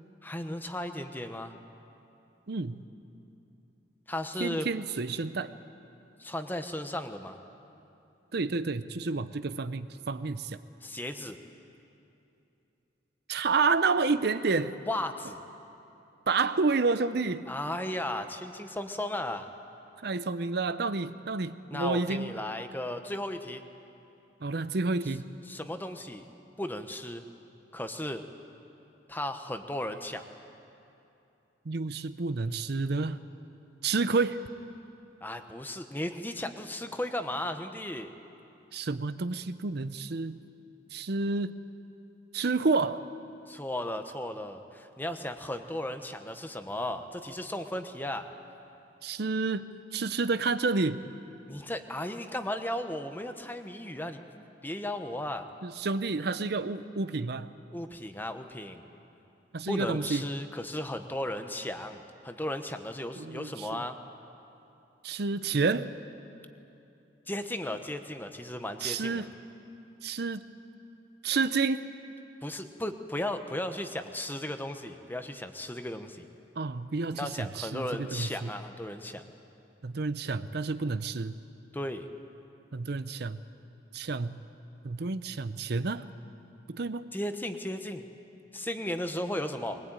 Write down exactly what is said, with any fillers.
还能差一点点吗？嗯，它是天天随身带，穿在身上的吗？对对对，就是往这个方面方面想。鞋子，差那么一点点。袜子，答对了，兄弟！哎呀，轻轻松松啊！太聪明了，到你到你，那我已经给你来一个最后一题。好的，最后一题。什么东西不能吃，可是它很多人抢？又是不能吃的，吃亏。哎，不是，你你抢着吃亏干嘛，兄弟？什么东西不能吃？吃吃货？错了错了，你要想很多人抢的是什么？这题是送分题啊。吃痴痴的看着你。你在哎，你干嘛撩我？我们要猜谜语啊！你别撩我啊！兄弟，它是一个物物品吗？物品啊，物品。它是一个东西，不能吃，可是很多人抢，很多人抢的是有有什么啊？吃钱，接近了，接近了，其实蛮接近的。吃吃吃惊，不是不不要不要去想吃这个东西，不要去想吃这个东西。哦，不要去想吃这个东西。很多人抢啊，很多人抢，很多人抢，但是不能吃。对，很多人抢抢，很多人抢钱啊，不对吗？接近接近。新年的时候会有什么？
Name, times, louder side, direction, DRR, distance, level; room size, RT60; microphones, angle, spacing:
voice 1, 0.2-1.5 4.1-4.7 6.2-7.4 10.8-11.4 14.9-15.4 17.5-19.5 21.7-23.6 25.5-26.3 26.6-27.2 27.7-28.2 29.1-30.2 35.2-38.1 43.5-48.3 51.5-55.5 57.7-58.8 59.7-64.0 67.3-69.3 72.4-76.3 77.1-79.2 81.7-82.1 87.1-88.1 88.5-89.8, left 1 dB, 10° left, 7 dB, 1.0 m, -35 dB
voice 2, 2.5-2.8 4.4-5.5 8.3-10.6 13.3-14.8 16.3-17.5 20.0-22.3 24.4-25.3 31.7-33.2 33.8-34.4 38.7-40.4 40.9-41.6 42.3-43.0 49.0-51.0 55.6-57.5 59.5-60.3 63.2-63.8 65.0-65.9 68.8-69.3 70.0-70.5 71.2-71.9 76.6-78.5 79.8-81.3 82.7-83.4 83.9-84.4 84.8-86.0 86.7-87.1, right 4 dB, 60° right, 12 dB, 0.6 m, -29 dB
22.5 x 20.0 x 9.0 m, 2.8 s
head